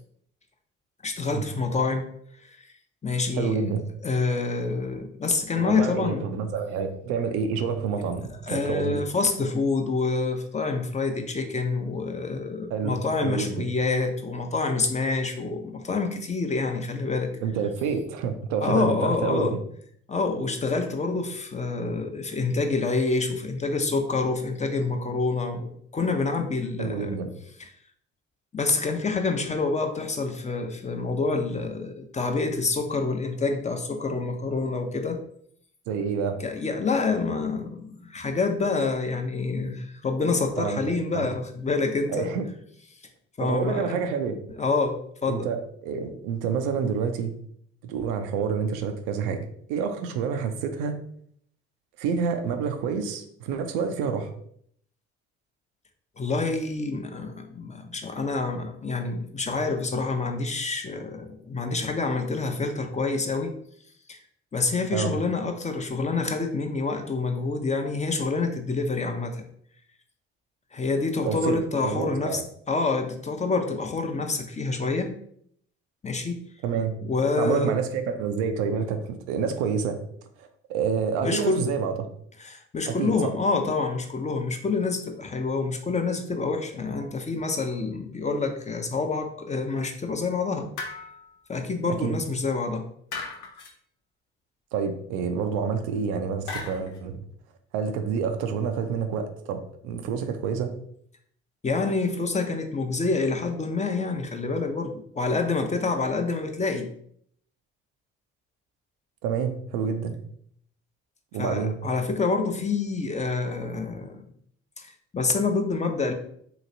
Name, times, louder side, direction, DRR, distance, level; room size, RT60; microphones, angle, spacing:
voice 1, 1.0-2.1 2.4-2.7 3.0-3.7 4.0-6.2 8.4-17.3 18.6-19.6 20.1-27.2 28.5-35.2 36.4-42.3 43.4-43.9 44.5-45.5 56.2-63.5 64.1-64.2 64.5-69.4 70.7-72.4 72.7-75.1 76.0-76.4 77.0-77.7 81.2-81.6 82.4-90.7 91.5-92.8 101.6-106.9 111.4-114.2 114.8-116.1, left 4 dB, 25° left, 5 dB, 0.6 m, -27 dB
voice 2, 3.4-3.8 5.5-9.0 12.7-12.9 13.2-13.6 17.4-19.5 26.8-27.3 35.9-36.4 40.6-40.8 41.1-41.3 42.1-42.5 43.4-44.4 45.3-47.3 47.8-49.4 49.7-51.0 52.0-54.3 64.9-65.1 71.2-71.6 71.8-72.4 76.6-76.9 77.4-80.0 80.4-81.9 82.9-83.3 92.0-92.2 94.7-97.2 97.7-100.7 109.2-110.2 111.3-111.7, right 6 dB, 80° right, 6 dB, 0.5 m, -28 dB
sound 1, 90.8-91.4 93.1-93.7 96.5-97.0, left 4 dB, 75° left, 0.6 m, -36 dB
3.1 x 2.9 x 2.6 m, 0.65 s
hypercardioid pair, 55°, 30 cm